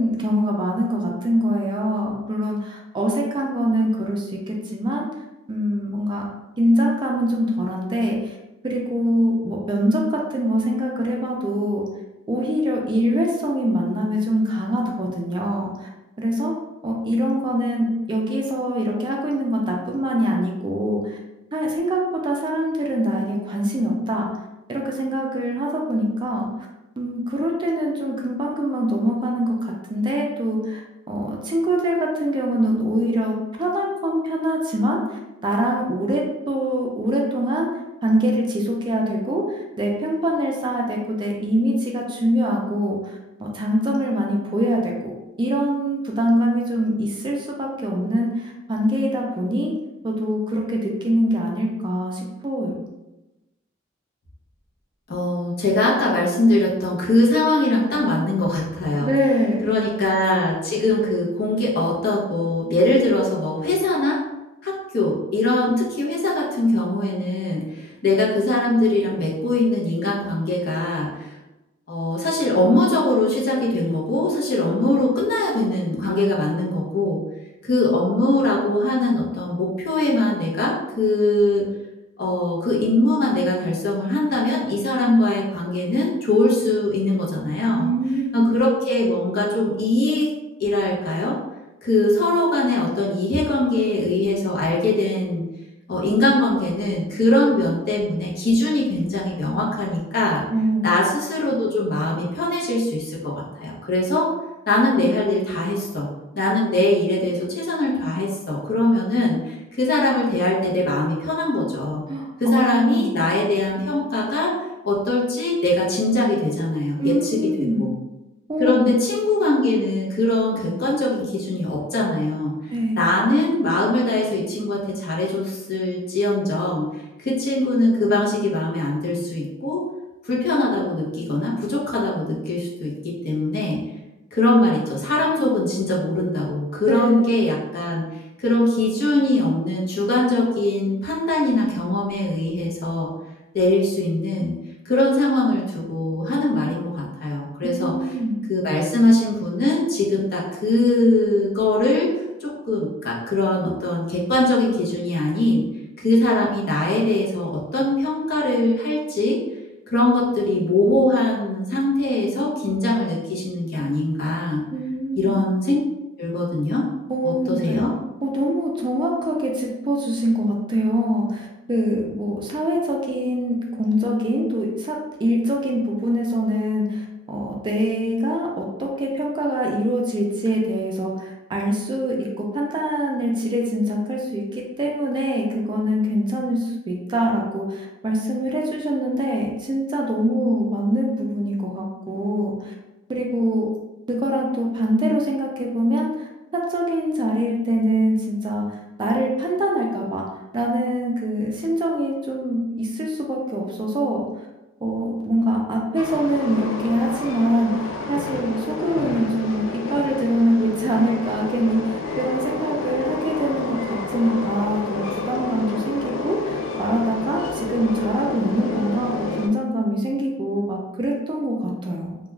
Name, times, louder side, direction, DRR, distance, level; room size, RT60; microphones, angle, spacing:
voice 1, 0.0-5.1 5.5-6.3 6.6-8.4 8.6-11.8 12.3-15.9 16.2-16.5 16.8-21.2 21.5-24.3 24.7-26.5 27.0-30.8 31.1-37.7 38.0-49.7 50.0-52.8 59.0-59.7 87.7-88.6 100.5-100.9 112.1-113.2 117.0-117.9 118.5-118.9 122.7-123.0 136.9-137.3 147.6-148.4 164.7-165.4 167.1-167.9 168.2-192.7 193.1-193.7 194.1-200.2 200.5-204.5 204.8-222.2, equal, 25° right, 0 dB, 0.3 m, -23 dB
voice 2, 55.1-59.1 59.6-64.2 64.6-71.4 71.9-77.2 77.6-81.7 82.2-87.9 88.3-90.3 90.6-91.3 91.8-95.5 95.9-100.4 100.8-104.3 104.7-106.1 106.3-112.0 112.4-114.5 114.8-117.5 117.8-117.9 118.6-122.5 123.0-126.9 127.2-129.8 130.3-133.8 134.3-138.0 138.4-143.1 143.5-144.5 144.8-147.9 148.5-152.1 152.4-155.6 156.0-159.4 159.9-164.6 165.2-165.8 166.2-166.8 167.2-167.9, left 2 dB, 50° left, -4 dB, 0.7 m, -21 dB
Train, 206.0-219.5, left 3 dB, 85° left, 0.3 m, -29 dB
2.3 x 2.2 x 3.1 m, 0.98 s
head